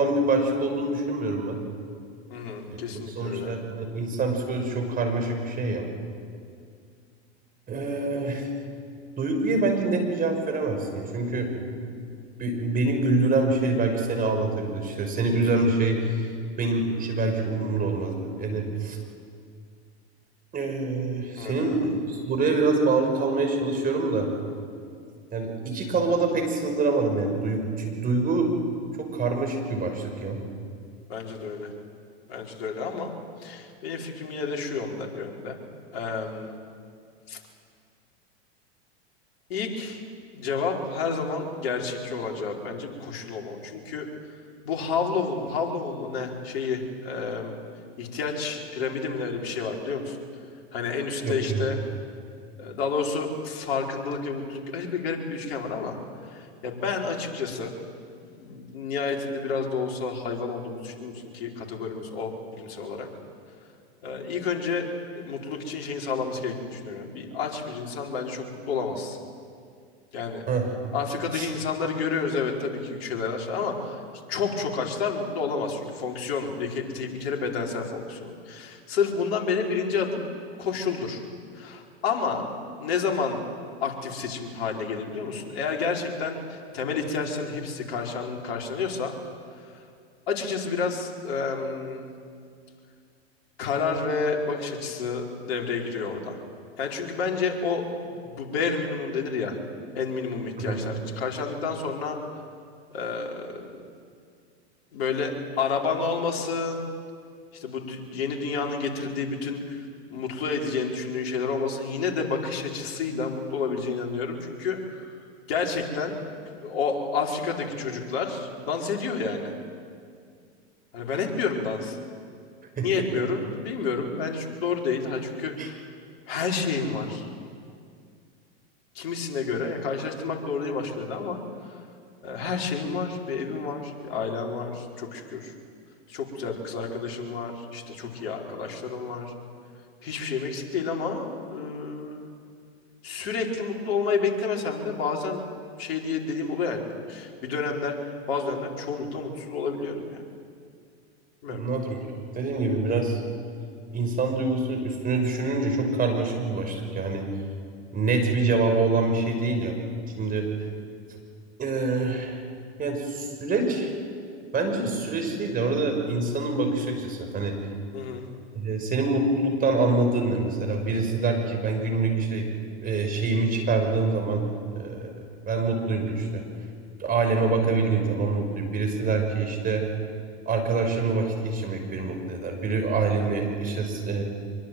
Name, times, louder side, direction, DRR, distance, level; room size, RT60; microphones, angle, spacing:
voice 1, 0.0-1.6 2.7-5.8 7.7-8.5 9.2-11.5 11.8-12.0 12.4-16.3 16.6-19.0 20.5-24.3 25.3-28.5 29.0-30.4 51.2-51.6 70.5-70.9 71.3-71.5 100.6-100.8 122.8-123.0 125.6-125.7 151.5-153.2 153.9-157.3 157.9-159.8 160.2-160.5 161.6-162.4 162.8-163.9 164.5-167.6 168.5-172.5 172.8-174.5 174.7-176.4 177.0-179.8 180.5-184.2, right 3 dB, 25° right, 4 dB, 5.8 m, -26 dB
voice 2, 2.3-3.6 21.4-21.7 31.1-31.7 32.3-33.1 33.4-35.6 35.9-36.5 37.3-37.4 39.5-40.0 40.3-44.1 44.6-47.6 48.0-50.2 50.7-51.8 52.6-57.8 58.3-63.1 64.0-64.9 65.1-69.2 70.1-70.4 70.9-74.0 74.3-80.3 80.6-81.2 81.5-82.5 82.8-83.4 83.8-89.2 89.6-89.7 90.3-92.1 93.6-96.4 96.8-99.6 99.9-102.2 102.9-103.8 104.9-106.9 107.5-115.1 115.5-116.2 116.5-119.5 120.9-122.0 122.8-125.8 126.3-127.3 128.9-131.4 132.2-135.5 136.1-139.3 140.0-142.3 143.0-145.4 145.8-147.9 148.3-150.2 151.4-151.6 167.9-168.3, left 5 dB, 65° left, 1 dB, 4.7 m, -30 dB
25.0 x 23.0 x 7.9 m, 2.2 s
hypercardioid pair, 100°, 33 cm